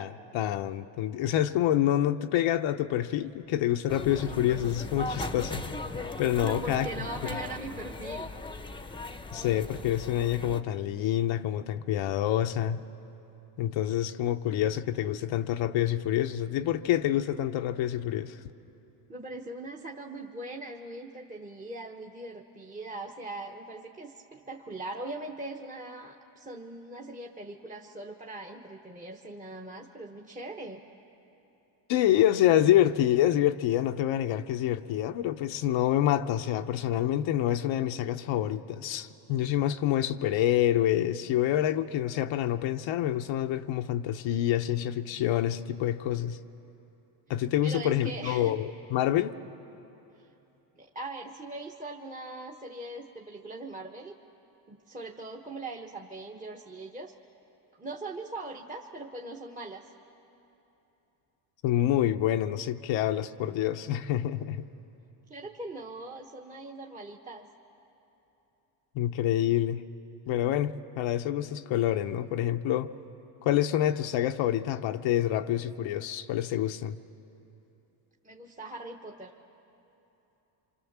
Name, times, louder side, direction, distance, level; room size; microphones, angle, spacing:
voice 1, 0.0-5.6 6.2-6.9 9.3-12.8 13.6-18.4 31.9-46.4 47.3-49.3 61.6-64.7 68.9-69.8 70.3-72.9 73.4-77.0, left 12 dB, 70° left, 0.9 m, -27 dB
sound 1, 3.9-10.6, left 2 dB, 10° left, 0.8 m, -38 dB
voice 2, 6.4-8.3 19.1-30.8 47.6-48.5 50.2-50.3 50.8-54.2 54.7-57.1 57.7-59.9 65.3-67.5 78.2-79.3, right 2 dB, 15° right, 1.1 m, -41 dB
26.5 x 25.0 x 7.3 m
cardioid pair, 100°, 47 cm